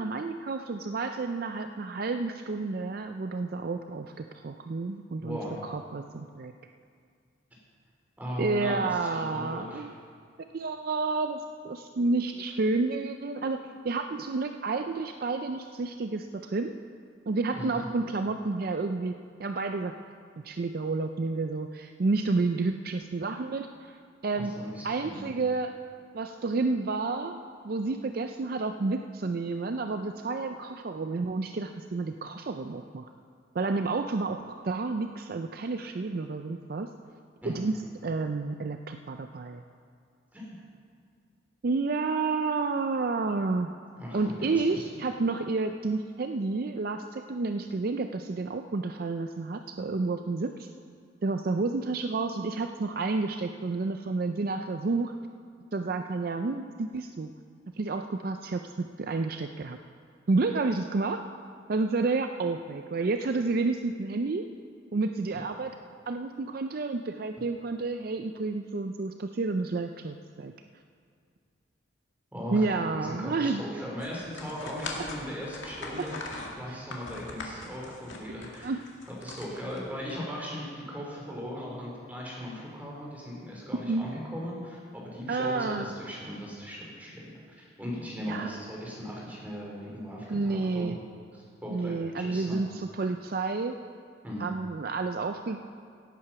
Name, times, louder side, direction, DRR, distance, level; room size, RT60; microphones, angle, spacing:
voice 1, 0.0-6.5 8.4-9.9 10.5-13.6 13.8-16.8 17.3-19.9 20.4-24.0 24.2-24.5 24.8-25.7 26.1-27.3 27.6-33.1 33.5-36.9 37.5-37.7 38.0-39.6 41.6-43.7 44.1-50.7 51.2-55.1 55.7-57.3 57.8-59.8 60.3-61.2 61.7-64.5 64.9-65.7 66.1-70.5 72.5-73.7 76.0-76.1 76.7-76.8 78.6-78.8 83.8-84.1 85.3-85.9 88.3-88.6 90.3-91.0 91.7-93.8 94.4-95.6, right 3 dB, 50° right, 7 dB, 0.4 m, -30 dB
voice 2, 5.2-5.6 8.2-9.8 17.5-17.9 24.3-25.3 37.4-37.6 40.3-40.6 44.0-44.9 72.3-76.2 76.5-78.7 79.1-90.9 91.3-92.6 94.2-94.5, equal, 10° right, -4 dB, 3.4 m, -38 dB
Plastic Bend, 74.0-80.1, left 3 dB, 80° left, 1.9 m, -41 dB
16.5 x 8.6 x 5.9 m, 2.2 s
head